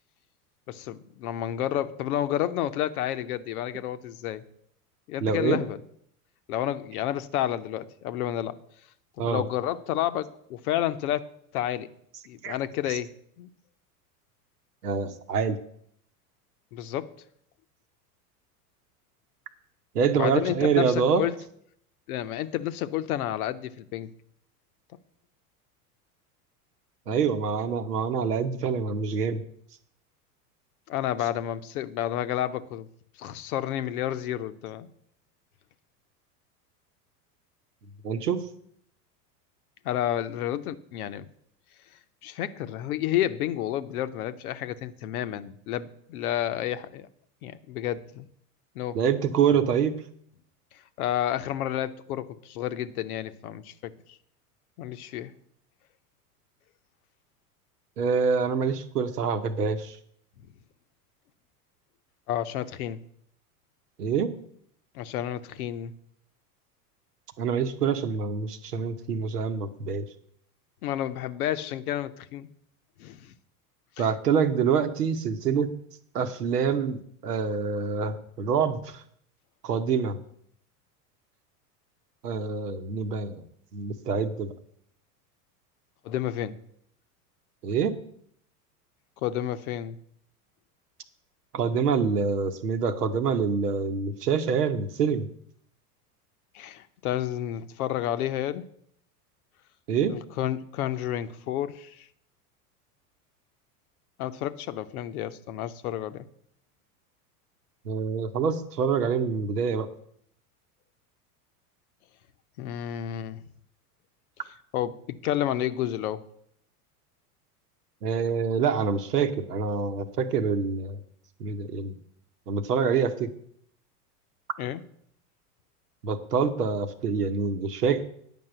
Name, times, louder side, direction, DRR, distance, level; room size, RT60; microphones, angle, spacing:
voice 1, 0.7-4.4 5.1-5.8 6.5-8.6 9.2-11.2 11.5-11.9 12.3-13.1 13.4-13.5 16.7-17.1 20.1-21.4 22.1-24.1 30.9-32.9 33.2-34.9 39.8-41.3 42.2-47.1 47.4-48.3 48.7-49.0 51.0-54.0 54.8-55.3 62.3-63.0 64.9-65.9 70.8-72.5 73.0-73.3 74.0-74.2 86.1-86.6 89.2-90.0 96.6-98.6 100.1-101.9 104.2-106.3 112.6-113.5 114.7-116.2 124.6-124.8, left 12 dB, 70° left, 12 dB, 0.8 m, -30 dB
voice 2, 5.2-5.6 9.2-9.4 12.4-12.5 14.8-15.6 19.9-21.2 27.1-29.4 38.0-38.5 48.9-50.0 58.0-60.0 64.0-64.3 67.4-70.1 74.0-75.7 76.1-79.0 79.6-80.2 82.2-83.4 83.7-84.5 87.6-88.0 91.5-95.3 99.9-100.1 107.8-109.9 118.0-121.0 121.4-121.9 122.5-123.3 126.0-128.0, right 6 dB, 85° right, 8 dB, 1.1 m, -26 dB
9.4 x 5.4 x 7.8 m, 0.68 s
hypercardioid pair, 95°, 46 cm